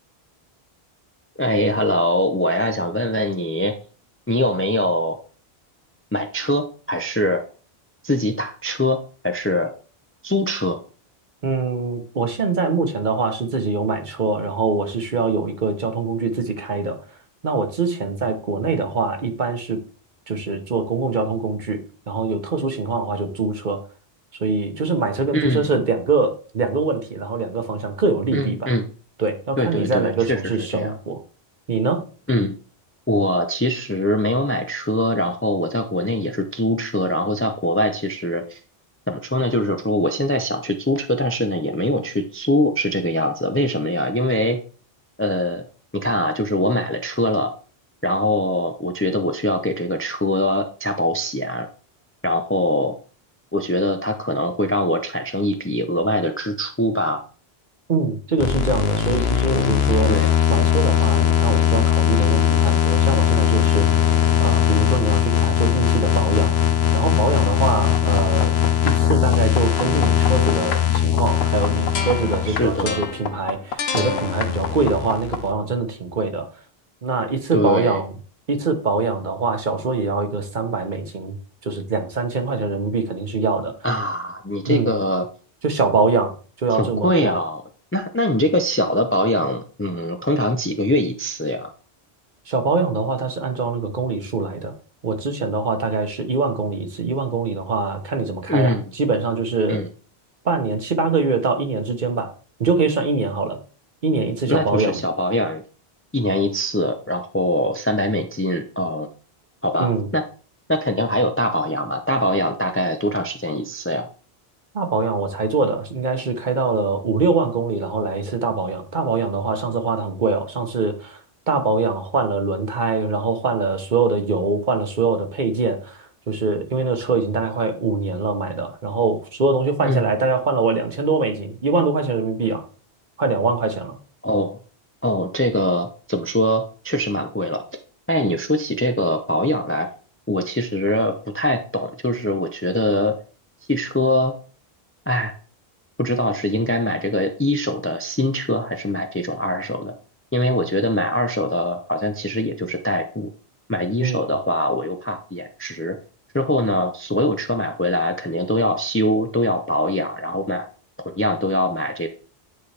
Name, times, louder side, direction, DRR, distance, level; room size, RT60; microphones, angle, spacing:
voice 1, 1.4-3.7 4.3-5.2 6.1-7.4 8.0-9.0 9.2-9.7 10.2-10.8 25.3-25.7 28.3-28.9 29.6-30.9 32.3-32.6 33.1-38.6 39.1-44.6 45.2-45.6 45.9-47.5 48.0-51.7 52.2-52.9 53.5-57.2 60.1-60.3 72.5-73.0 77.5-78.0 83.8-85.3 86.8-87.6 87.9-91.7 98.5-98.8 99.7-99.9 104.5-105.6 106.1-109.1 109.6-110.3 110.7-114.1 129.8-130.0 134.2-134.5 135.0-137.6 138.1-139.9 140.3-143.1 143.7-144.3 145.1-145.3 146.0-149.9 150.3-153.3 153.7-156.0 156.3-160.7 161.0-162.1, left 1 dB, 20° left, 6 dB, 0.4 m, -22 dB
voice 2, 11.4-17.0 17.4-19.8 20.3-21.8 22.1-23.8 24.4-28.7 29.2-31.2 31.7-32.0 57.9-60.1 60.5-64.1 64.4-66.5 66.9-68.6 68.8-76.5 77.0-78.1 78.5-81.4 81.6-83.7 84.7-84.9 85.6-86.3 86.6-87.3 92.5-94.8 95.0-99.8 100.4-102.3 102.6-103.6 104.0-105.0 109.8-110.1 114.7-121.2 121.5-132.6 133.2-133.9 154.0-154.2, right 4 dB, 50° right, 6 dB, 1.1 m, -23 dB
sound 1, 58.4-75.5, left 9 dB, 85° left, 1.0 m, -19 dB
9.4 x 4.2 x 3.2 m, 0.39 s
omnidirectional pair, 1.0 m